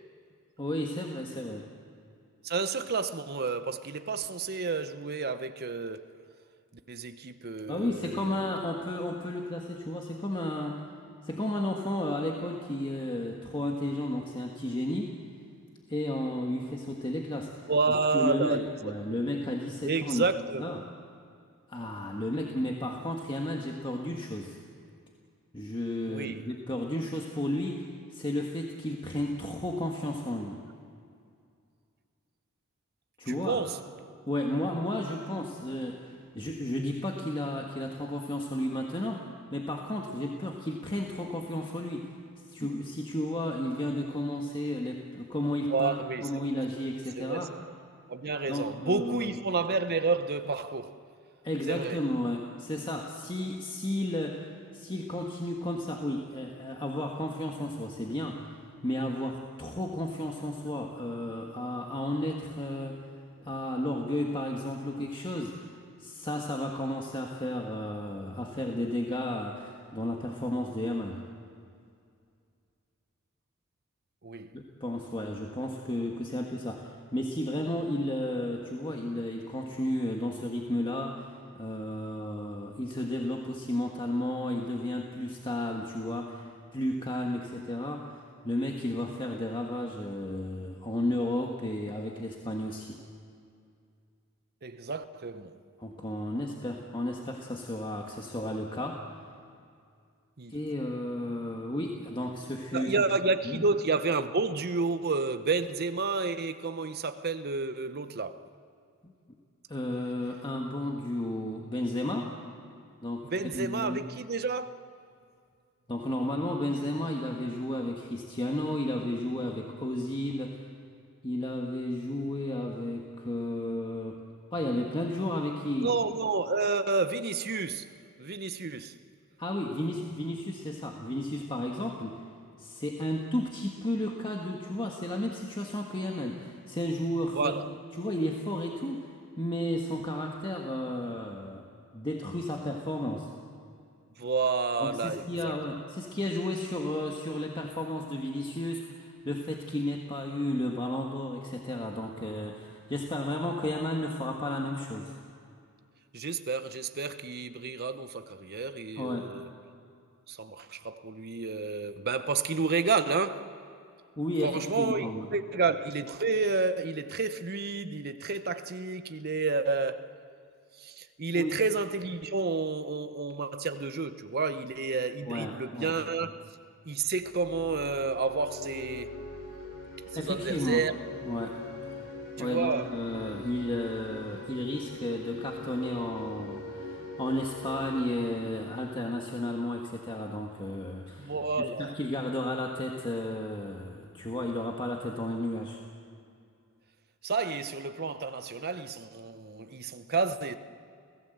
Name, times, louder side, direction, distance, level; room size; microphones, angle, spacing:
voice 1, 0.6-1.7 7.7-10.8 11.2-15.2 15.9-17.7 18.1-20.3 20.6-20.8 21.7-24.6 25.5-30.6 33.2-33.6 34.3-39.2 39.5-42.1 42.5-47.5 48.5-49.3 51.4-58.4 58.8-63.1 63.4-71.2 74.5-81.3 81.5-88.1 88.4-93.0 95.8-99.0 100.5-102.9 103.4-103.6 109.0-109.1 109.7-112.3 113.0-114.1 115.9-120.6 121.2-124.2 124.5-125.9 129.4-132.2 132.6-137.6 138.0-141.6 141.9-143.3 144.8-155.1 159.0-159.3 164.2-165.3 171.3-171.5 175.3-175.9 180.1-180.8 181.2-181.5 181.9-182.0 182.4-191.3 191.8-195.8, left 1 dB, 25° left, 1.5 m, -33 dB
voice 2, 2.4-6.1 6.9-8.5 17.7-19.2 19.8-20.8 26.1-26.4 33.3-33.8 45.7-46.5 47.2-47.7 48.1-51.0 51.7-52.0 74.2-74.5 94.6-95.6 100.4-100.5 102.7-108.4 113.3-114.8 125.8-127.9 128.2-129.0 137.3-137.7 144.2-145.5 156.1-159.5 160.3-163.5 164.4-170.1 170.8-176.4 176.8-179.1 180.1-180.9 182.4-183.0 191.2-191.9 197.2-200.6, right 4 dB, 50° right, 0.9 m, -30 dB
sound 1, 177.2-189.8, left 2 dB, 55° left, 5.5 m, -42 dB
29.5 x 16.5 x 8.0 m
head